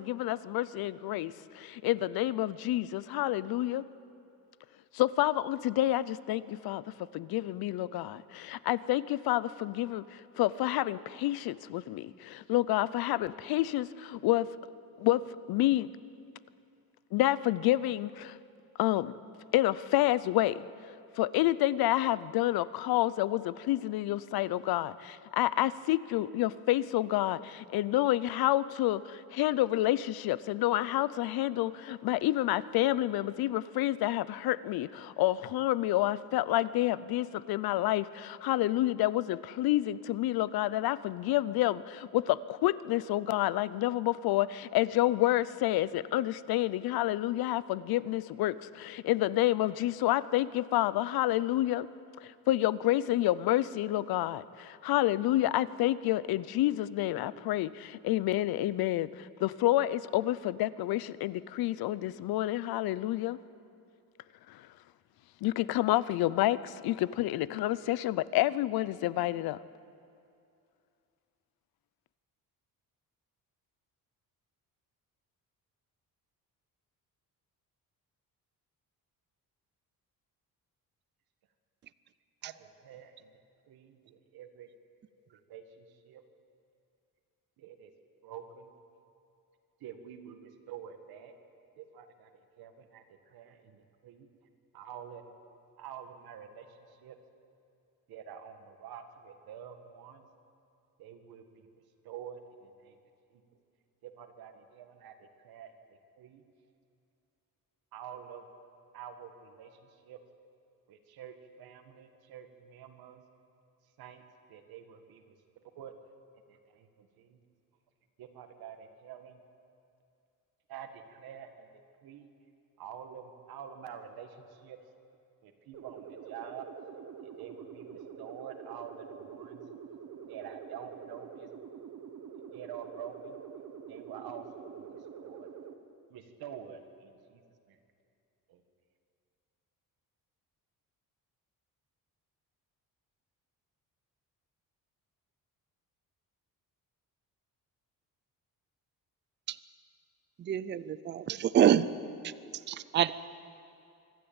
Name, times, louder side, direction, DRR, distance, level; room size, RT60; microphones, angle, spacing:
voice 1, 0.0-3.8 4.9-14.5 15.0-15.9 17.1-18.4 18.8-19.1 19.5-20.6 21.2-51.9 52.2-63.4 64.5-64.7 65.4-69.6, left 15 dB, 85° left, 18 dB, 0.7 m, -29 dB
voice 2, 82.4-83.3 83.7-84.7 85.3-86.2 87.6-87.9 88.2-88.7 89.8-91.3 91.8-92.3 92.6-94.3 94.7-95.2 95.8-97.2 98.1-100.3 101.0-103.0 103.3-103.4 104.0-105.7 106.2-106.4 107.9-108.4 108.9-110.2 110.9-113.2 114.0-114.2 114.5-115.4 115.8-115.9 116.5-117.4 118.2-119.4 120.7-121.7 122.0-122.3 122.8-124.8 125.4-126.7 127.2-129.6 130.3-131.5 132.5-133.4 133.9-135.5 136.1-137.4 137.7-137.8 138.5-138.6, right 8 dB, 90° right, 7 dB, 1.9 m, -47 dB
sound 1, 125.7-135.7, right 7 dB, 50° right, 1.4 m, -46 dB
voice 3, 150.4-151.9 152.2-152.3 152.7-153.1, right 10 dB, 30° right, 15 dB, 0.4 m, -26 dB
25.5 x 12.0 x 8.9 m, 2.5 s
cardioid pair, 155°, 36 cm